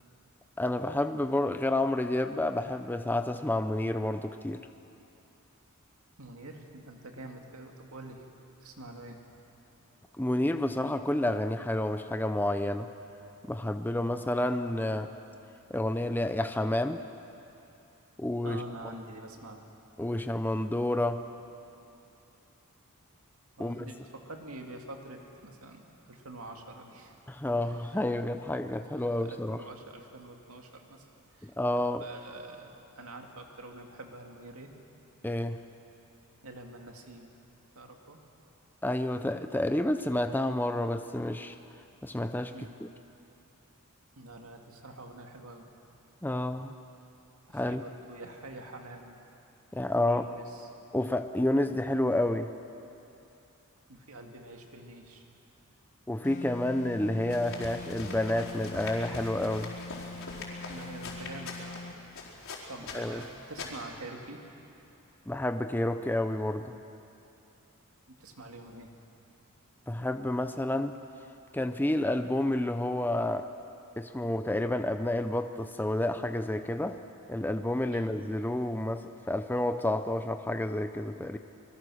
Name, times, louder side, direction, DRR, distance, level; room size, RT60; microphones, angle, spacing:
voice 1, 0.6-4.6 10.2-12.9 13.5-15.1 15.7-17.0 18.2-18.6 20.0-21.2 23.6-23.9 27.3-29.6 31.4-32.0 35.2-35.6 38.8-41.5 42.0-42.5 42.8-42.9 46.2-46.7 47.5-47.8 49.7-50.3 50.9-52.5 56.1-59.7 62.9-63.2 65.3-66.7 69.9-70.9 71.5-73.5 74.0-77.0 77.3-81.4, left 1 dB, 10° left, 8 dB, 0.5 m, -29 dB
voice 2, 6.2-8.3 8.6-9.2 18.4-19.7 23.6-27.2 27.6-28.0 28.9-31.1 31.3-34.7 36.4-37.3 37.8-38.2 42.5-42.8 44.1-45.7 47.5-49.2 50.1-50.7 53.9-55.2 60.7-61.9 62.7-64.4 68.2-68.9 77.9-78.1, right 2 dB, 70° right, 3 dB, 2.3 m, -46 dB
sound 1, 56.2-62.0, left 2 dB, 35° left, 0.9 m, -43 dB
sound 2, 57.3-64.0, left 3 dB, 60° left, 4.3 m, -43 dB
25.0 x 22.0 x 6.3 m, 2.8 s
head